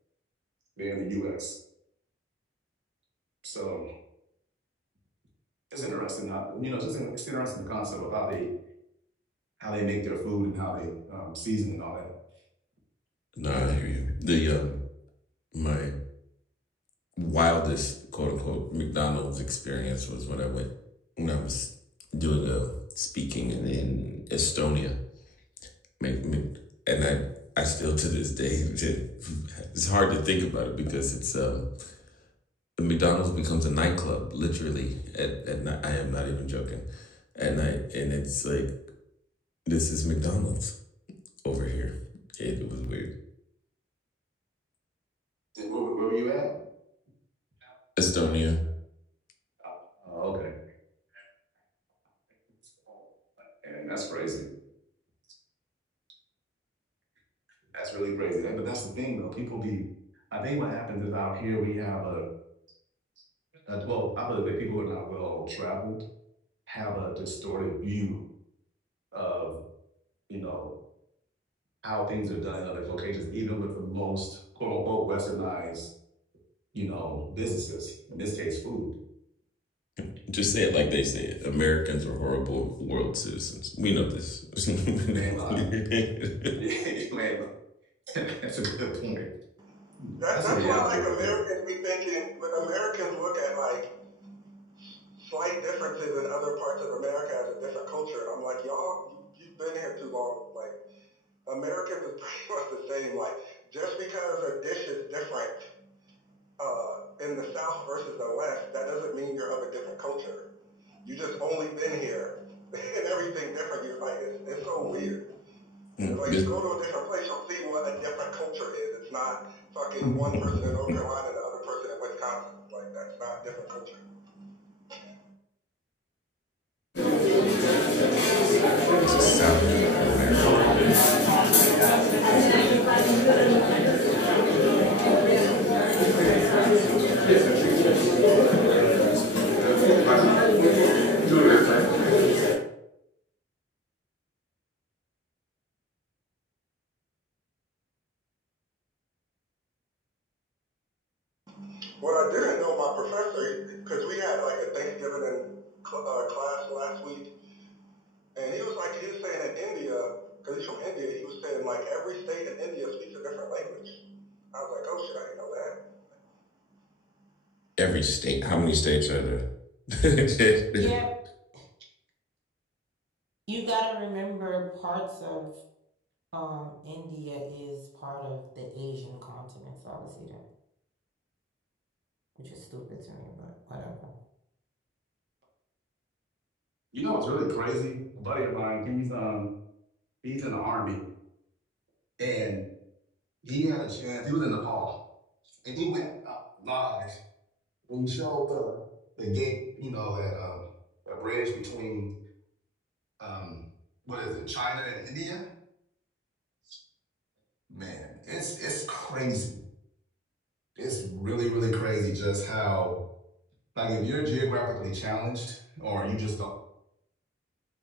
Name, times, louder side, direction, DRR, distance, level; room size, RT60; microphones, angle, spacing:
voice 1, 0.8-1.6 3.4-3.9 5.7-8.5 9.6-12.1 45.5-46.5 49.6-49.7 50.0-50.6 51.1-51.2 52.9-53.0 53.6-54.5 57.7-59.8 60.3-62.3 63.7-66.0 66.7-68.2 69.1-69.6 70.3-70.7 71.8-75.9 76.7-79.0 85.0-85.7 86.6-87.5 88.1-89.3 90.0-91.3 186.9-189.5 190.2-191.0 192.2-192.6 193.4-195.0 195.6-197.2 197.9-198.8 199.2-200.6 201.1-202.1 203.2-203.6 204.1-205.5 206.7-206.8 207.7-209.6 210.8-213.0 213.8-216.5, right 1 dB, 85° right, -2 dB, 1.1 m, -31 dB
voice 2, 13.4-14.8 15.5-16.0 17.2-20.6 21.2-21.7 22.1-25.0 26.0-26.4 26.9-27.2 27.6-31.9 32.8-37.1 37.3-38.7 39.7-40.7 41.4-41.9 42.4-43.1 48.0-48.6 80.0-85.2 85.5-86.5 116.0-116.5 120.0-120.1 120.4-120.5 120.9-121.0 129.0-130.7 132.3-132.7 167.8-169.4 169.9-170.9, left 2 dB, 50° left, 4 dB, 0.5 m, -27 dB
voice 3, 89.6-93.9 94.2-99.0 99.4-100.7 101.5-105.7 106.6-110.5 110.9-125.2 151.5-157.7 158.4-160.1 160.4-164.2 164.5-165.7, right 1 dB, 25° right, -1 dB, 0.7 m, -33 dB
sound 1, 126.9-142.5, left 1 dB, 80° left, 0.9 m, -21 dB
voice 4, 170.7-171.1 171.5-171.6 173.5-175.5 176.3-180.4 182.4-184.1, right 1 dB, 70° right, 0 dB, 0.8 m, -35 dB
3.0 x 2.6 x 3.7 m, 0.76 s
head